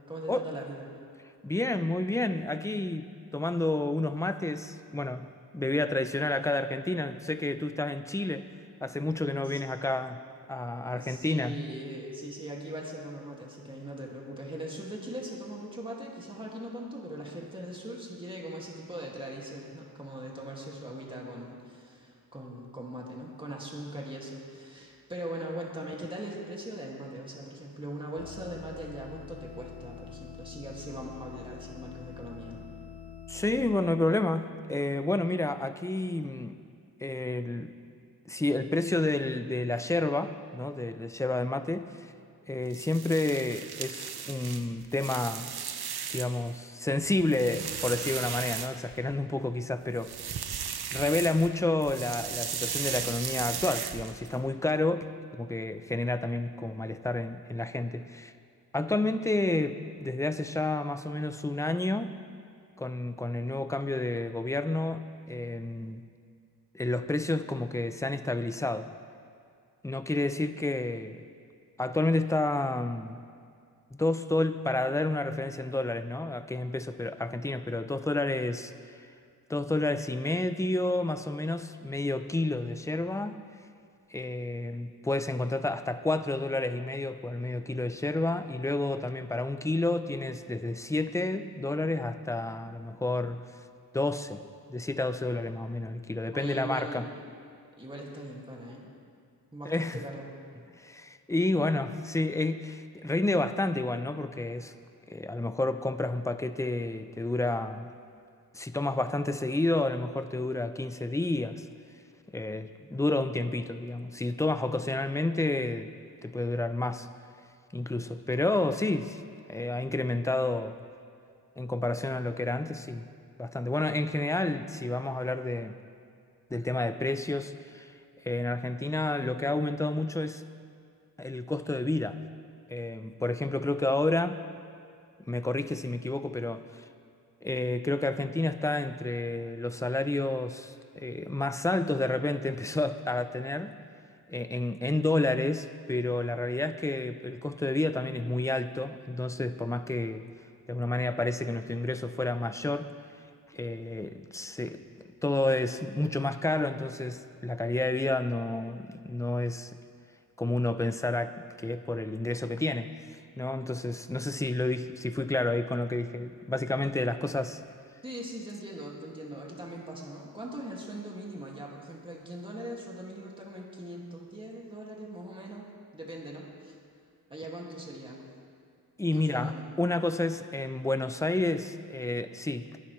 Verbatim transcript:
¿Cómo te trata la vida? Bien, muy bien. Aquí tomando unos mates, bueno, bebida tradicional acá de Argentina. Sé que tú estás en Chile, hace mucho que no vienes acá a Argentina. Sí, sí, sí, aquí va siendo unos mates, así que ahí no te preocupes. En el sur de Chile se toma mucho mate, quizás aquí no tanto, pero la gente del sur sí quiere como ese tipo de tradiciones, ¿no? Como de tomarse su agüita con, con, con mate, ¿no? Con azúcar y eso. Pero bueno, cuéntame, ¿qué tal es el precio del mate? O sea, por ejemplo, una bolsa de mate allá, ¿cuánto te cuesta, por ejemplo? Si así vamos a hablar así en marcos de economía. Sí, bueno, no hay problema. Eh, bueno, mira, aquí el, si el precio del, de la yerba, ¿no? de, de yerba del mate, eh, siempre es un tema, digamos, sensible, por decirlo de una manera, ¿no? Exagerando un poco quizás, pero revela mucho la, la situación de la economía actual. Digamos, si está muy caro, como que genera también como malestar en, en la gente. Actualmente, desde hace ya más o menos un año, con, con el nuevo cambio de gobierno, eh, los precios como que se han estabilizado. No quiere decir que actualmente está dos dólares, para dar una referencia en dólares, ¿no? Aquí es en pesos pero, argentinos, pero dos dólares... Dos dólares y medio, más o menos, medio kilo de yerba. Eh, puedes encontrar hasta cuatro dólares y medio por el medio kilo de yerba. Y luego también para un kilo tienes desde siete dólares hasta a lo mejor doce. De siete a doce dólares más o menos el kilo. Depende de la marca. Igual está bien para, ¿eh? Bastante caro. Y bueno, sí, eh, rinde bastante igual, ¿no? Porque es, eh, a lo mejor compras un paquete, te dura... Si tomas bastante seguido, a lo mejor te dura quince días, eh, dura un tiempito, digamos. Si tomas ocasionalmente, te puede durar más, incluso. Pero sí, eh, ha incrementado en comparación a lo que era antes, sí, bastante. Bueno, en general, si vamos a hablar de, del tema de precios, eh, en Argentina lo que ha aumentado mucho es el costo de vida. Eh, por ejemplo, creo que ahora, me corrige si me equivoco, pero... Eh, creo que Argentina está entre los salarios eh, más altos, de repente empezó a, a tener eh, en, en dólares, pero la realidad es que el costo de vida también es muy alto. Entonces, por más que de alguna manera parece que nuestro ingreso fuera mayor, eh, se, todo es mucho más caro, entonces la calidad de vida no, no es como uno pensara que es por el ingreso que tiene, ¿no? Entonces, no sé si lo dije, si fui claro ahí con lo que dije. Básicamente las cosas... Sí, sí, te entiendo, te entiendo. Aquí también pasa, ¿no? ¿Cuánto es el sueldo mínimo allá? Por ejemplo, aquí en dólares el sueldo mínimo está como en quinientos diez dólares más o menos. Depende, ¿no? ¿Allá cuánto sería? Y mira, una cosa es en Buenos Aires, eh, sí,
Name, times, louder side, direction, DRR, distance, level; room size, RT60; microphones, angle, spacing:
voice 1, 0.1-1.0 9.4-9.8 10.9-32.7 96.3-97.2 97.8-98.9 99.5-100.3 168.0-175.7 175.9-176.8 177.3-178.2 179.1-179.7, right 1 dB, 15° right, -2 dB, 2.0 m, -40 dB
voice 2, 1.4-5.3 5.5-8.5 8.8-10.2 10.5-11.6 33.3-36.6 37.0-37.8 38.3-42.1 42.5-45.5 46.1-50.4 50.9-55.1 55.4-58.3 58.7-62.1 62.8-66.0 66.7-68.9 69.8-71.2 71.8-73.2 73.9-78.7 79.5-83.4 84.1-93.4 93.9-94.4 94.7-97.0 99.6-100.0 100.8-104.7 105.1-107.9 108.5-111.7 112.3-115.9 116.2-117.1 117.7-119.2 119.5-120.8 121.6-123.1 123.4-125.8 126.5-127.9 128.2-130.4 131.2-132.2 132.7-134.4 135.3-136.8 137.4-143.7 144.3-150.2 150.7-152.9 153.5-154.8 155.2-159.7 160.4-162.9 163.4-167.6 179.0-182.8, left 2 dB, 10° left, 10 dB, 0.4 m, -30 dB
sound 1, 28.2-33.8, left 8 dB, 85° left, 0.9 m, -45 dB
sound 2, 42.7-46.5 46.9-49.1 49.9-51.5 51.8-54.3, right 7 dB, 75° right, 0.8 m, -36 dB
22.0 x 11.5 x 3.1 m, 2.3 s
wide cardioid pair, 140°, 38 cm